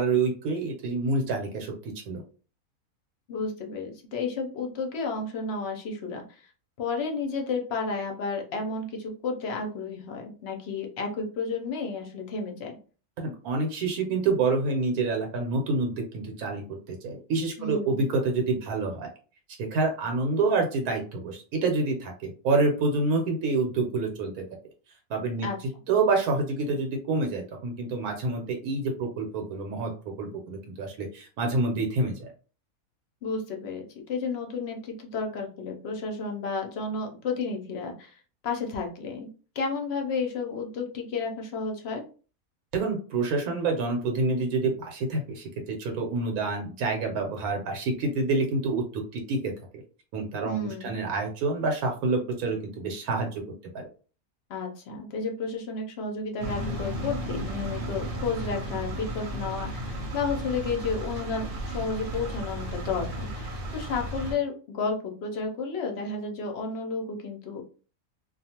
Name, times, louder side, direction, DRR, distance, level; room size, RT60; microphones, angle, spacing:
voice 1, 0.0-2.2 13.2-19.1 19.6-24.5 25.1-25.5 25.9-29.9 30.2-32.3 42.7-49.5 50.1-53.3 53.7-53.8, right 3 dB, 85° right, 2 dB, 1.2 m, -27 dB
voice 2, 3.3-6.4 6.8-12.8 17.6-18.0 25.4-25.6 33.2-39.3 39.5-42.0 50.4-50.9 54.5-67.7, left 4 dB, 55° left, 2 dB, 0.8 m, -32 dB
sound 1, 56.4-64.3, right 1 dB, 60° right, 0.7 m, -34 dB
2.4 x 2.3 x 2.8 m, 0.37 s
omnidirectional pair, 1.5 m